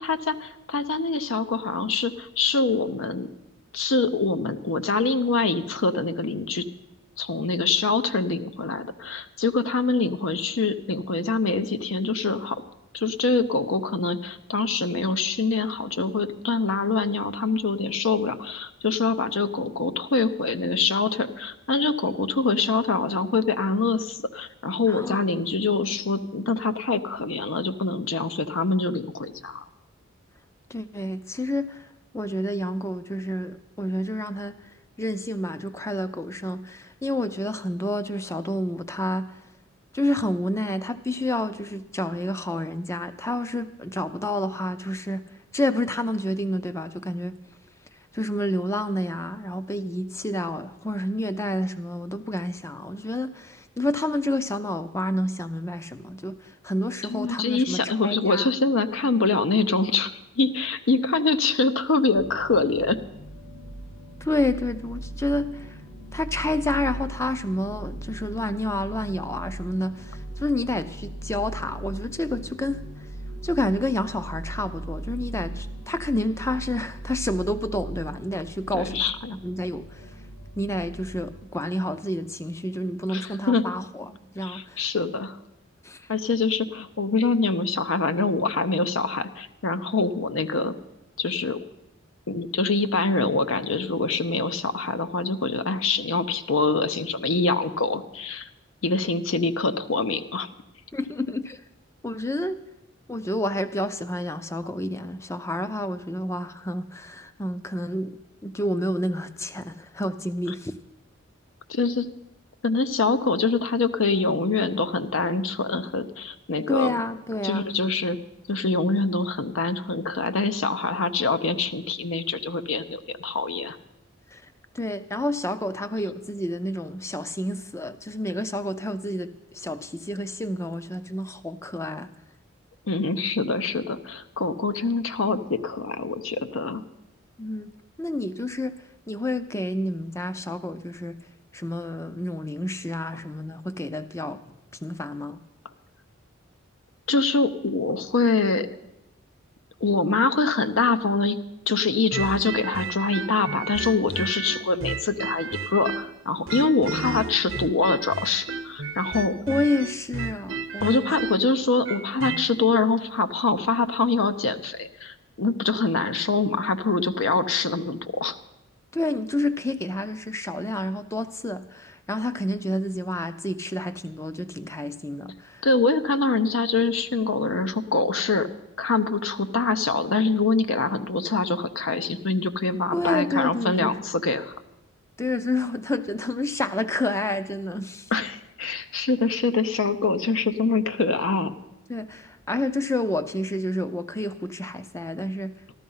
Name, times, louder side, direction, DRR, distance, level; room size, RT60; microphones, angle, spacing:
voice 1, 0.0-3.3 3.7-6.6 7.2-12.6 12.9-29.6 57.0-63.0 78.7-79.3 83.1-83.6 84.4-85.4 86.1-90.7 91.2-91.6 92.3-98.5 98.8-100.5 111.7-112.1 112.6-117.0 117.4-118.2 118.5-123.8 132.9-136.8 147.1-148.7 149.8-151.4 151.7-159.3 160.8-168.4 175.6-178.5 178.8-184.5 188.1-191.5, left 4 dB, 70° left, 11 dB, 0.7 m, -24 dB
voice 2, 24.9-25.2 30.7-31.9 32.1-34.6 35.0-39.3 39.9-45.2 45.5-47.4 48.1-58.5 64.2-65.8 66.1-72.8 73.4-79.1 79.4-80.1 80.6-84.8 85.8-86.0 100.9-101.6 102.0-102.6 103.1-108.2 108.4-110.7 116.7-117.7 124.3-124.4 124.7-132.1 137.4-137.7 138.0-138.7 139.1-141.2 141.5-144.4 144.8-145.4 159.5-161.1 168.9-175.6 182.9-184.1 185.2-188.1 191.9-195.5, left 1 dB, 15° left, 12 dB, 0.5 m, -29 dB
sound 1, 62.1-81.4, right 1 dB, 85° left, 1.5 m, -38 dB
sound 2, 152.1-156.2 156.5-162.4, right 5 dB, 70° right, 0.9 m, -33 dB
13.5 x 12.5 x 5.6 m, 0.89 s
head